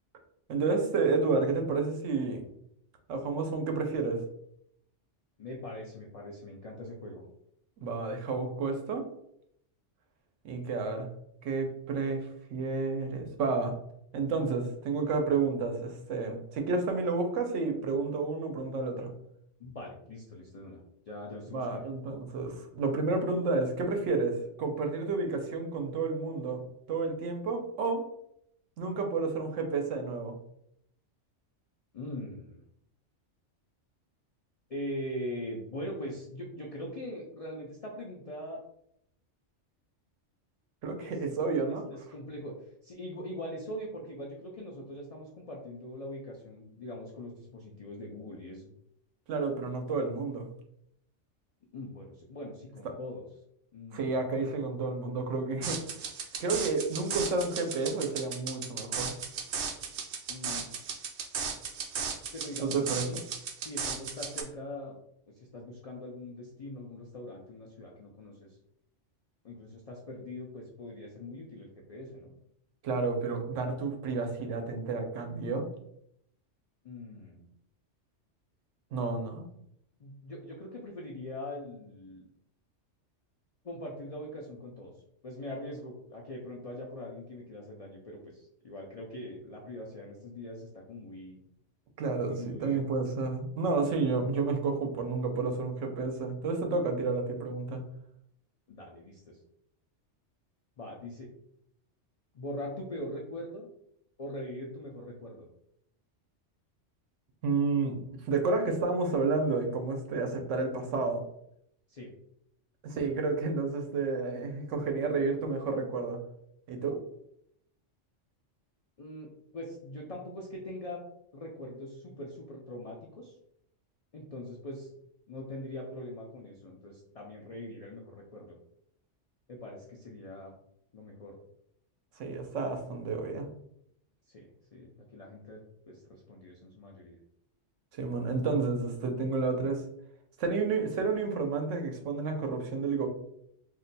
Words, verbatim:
Entonces, eh, Eduardo, ¿qué te parece si la jugamos con qué prefieres? Me parece, me parece, me encanta ese juego. Va, deja busco esto y quedar. ¿Qué prefieres? Va, entonces, tengo acá preguntas. Este, si quieres también lo buscas y pregunto uno, pregunta el otro. Vale, listo, listo de una. Ya, ya lo estoy Va, buscando. entonces, la primera pregunta es, ¿qué prefieres? ¿Compartir tu ubicación con todo el mundo todo el tiempo o nunca poder usar un G P S de nuevo? Mm. Eh, bueno, pues yo, yo creo que realmente esta pregunta Creo que es, es obvio, es, ¿no? es complejo. Sí, igu- igual, es obvio porque igual yo creo que nosotros ya estamos compartiendo la ubicación, digamos, con los dispositivos de Google y eso. Claro, pero no todo el mundo. Mm, Bueno, sí, bueno, sí, con Está. todos. Sí, Mm, acá dice con todo el mundo, creo que... Creo que nunca usar un G P S sería mucho mejor. mm, pero ¿No te digamos, si, parece? si de pronto estás cerca, pues, si estás buscando algún destino, algún restaurante, una ciudad que no conoces, o incluso estás perdido, pues podría ser muy útil el G P S, ¿no? Claro, pero dar tu privacidad entera a cambio. Mm, No, no. Yo, yo creo que preferiría el- compartir la ubicación con todos. Pues me arriesgo a que de pronto haya por alguien que me quiera hacer daño, pero pues igual creo que la privacidad en estos días está como muy, Claro, muy sí, también dudosa. puede ser. No, sí, yo, yo me escojo por nunca por usar un G P S. Entonces te toca tirar a ti pregunta. Dale, listos. Va, dice, borrar tu peor recuerdo o revivir tu mejor recuerdo. Mm, ¿recuerdas que estábamos hablando de cómo este, aceptar el pasado? Sí, Sí, creo que entonces te escogería revivir tu mejor recuerdo. ¿Y tú? mm, pues yo tampoco es que tenga recuerdos súper, súper traumáticos, entonces pues no tendría problema con eso, entonces también revivir el mejor recuerdo. Me parece que sería lo mejor. Sí, está bastante obvio. Sí, sí, aquí la gente pues respondió eso en su mayoría. Sí, bueno, entonces este, tengo la otra. Es, ser un, ser un informante que expone la corrupción del gobierno.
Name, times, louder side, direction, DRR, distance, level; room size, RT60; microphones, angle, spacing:
voice 1, 0.5-2.5 3.1-4.2 7.8-9.1 10.4-11.1 11.4-13.7 14.1-19.1 21.5-26.6 26.9-28.0 28.8-30.4 40.8-41.9 49.3-50.5 53.9-55.8 56.4-59.1 62.6-63.1 72.8-75.7 78.9-79.5 92.0-97.8 107.4-111.2 112.8-116.2 116.7-117.0 132.2-133.5 138.0-139.8 140.4-143.1, right 4 dB, 80° right, 4 dB, 1.0 m, -30 dB
voice 2, 5.4-7.3 19.6-20.8 21.1-21.8 31.9-32.6 34.7-38.6 41.0-41.1 41.7-42.6 42.8-48.7 51.7-53.3 53.7-54.2 60.3-60.7 62.3-63.2 63.6-65.0 65.4-68.5 69.4-72.3 76.8-77.5 80.0-82.2 83.6-84.9 85.2-91.4 92.2-92.8 98.7-99.4 100.8-101.3 102.3-103.7 104.2-105.5 111.9-112.1 119.0-121.0 121.3-123.3 124.1-124.9 125.3-128.6 129.5-130.5 130.9-131.4 134.3-137.2, left 1 dB, 65° left, -2 dB, 0.3 m, -42 dB
sound 1, 55.6-64.4, right 6 dB, 60° right, 0.6 m, -36 dB
2.6 x 2.2 x 3.9 m, 0.73 s
omnidirectional pair, 1.2 m